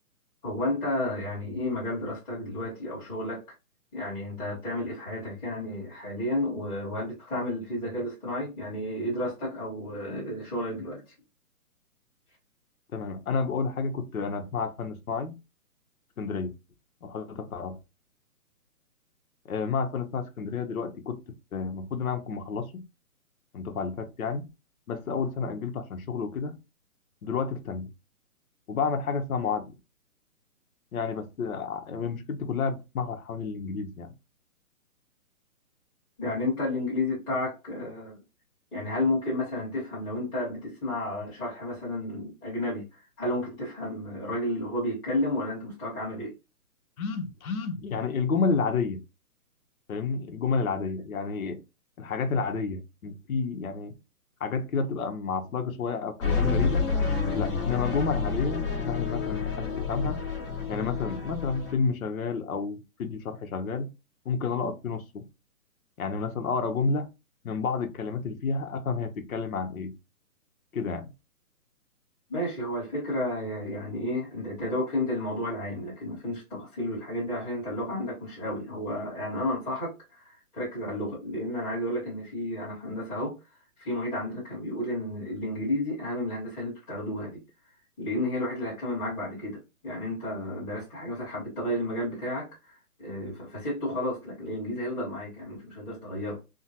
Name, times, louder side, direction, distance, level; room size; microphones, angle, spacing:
voice 1, 0.4-3.4 3.9-11.1 36.2-38.2 38.7-46.3 72.3-83.3 83.8-87.4 88.0-96.4, left 1 dB, 10° left, 1.2 m, -32 dB
voice 2, 12.9-15.4 16.2-16.5 17.0-17.8 19.4-21.2 21.5-22.8 23.5-24.5 24.9-26.6 27.2-27.9 28.7-29.7 30.9-34.1 47.0-49.0 49.9-51.6 52.0-53.9 54.4-56.9 57.3-60.2 60.7-63.9 64.2-65.3 66.0-67.1 67.4-69.9 70.7-71.1, left 5 dB, 65° left, 0.9 m, -30 dB
sound 1, 56.2-61.7, left 5 dB, 35° left, 1.3 m, -29 dB
3.6 x 2.1 x 2.8 m
hypercardioid pair, 165°, 45 cm